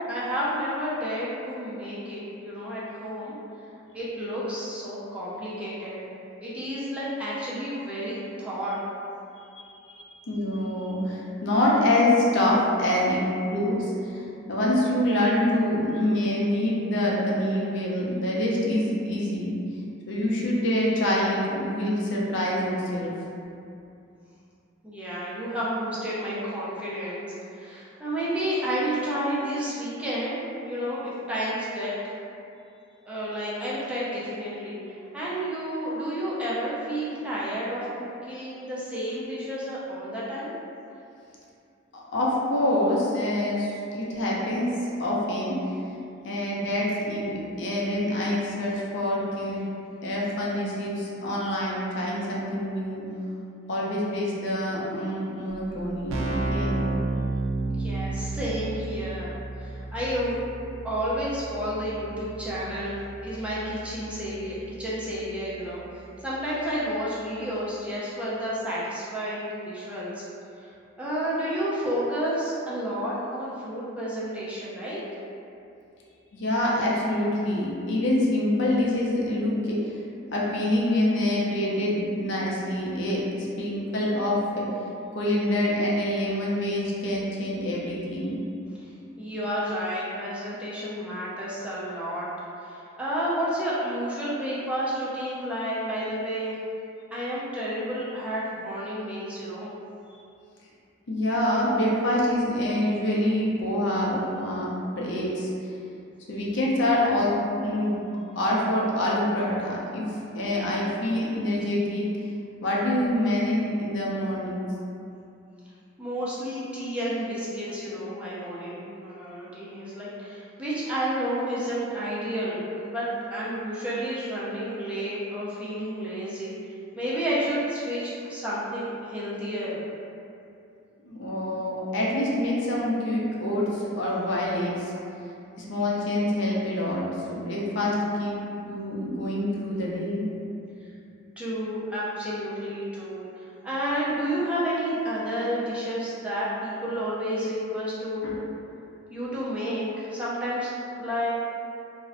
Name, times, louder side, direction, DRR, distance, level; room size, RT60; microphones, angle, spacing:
voice 1, 0.1-3.4 3.9-6.1 6.4-8.8 24.8-27.3 27.5-31.9 33.1-34.8 35.1-40.5 57.6-60.4 60.8-70.2 70.6-70.7 71.0-75.0 88.7-92.3 92.6-96.6 97.1-99.7 116.0-129.8 141.4-148.3 149.1-151.3, equal, 5° right, -9 dB, 0.3 m, -31 dB
voice 2, 9.5-19.5 20.1-23.1 42.1-45.7 46.2-49.6 50.0-53.0 53.7-56.9 76.3-79.9 80.3-84.7 85.1-88.4 101.1-104.7 105.0-105.5 106.3-108.0 108.4-110.0 110.3-112.3 112.6-114.7 131.0-134.9 135.6-138.4 138.6-140.3 148.2-148.4, left 1 dB, 65° left, -5 dB, 0.5 m, -26 dB
Keyboard (musical), 55.5-55.6 55.8-66.4, right 2 dB, 85° right, 0.4 m, -33 dB
2.5 x 2.0 x 2.4 m, 2.6 s
head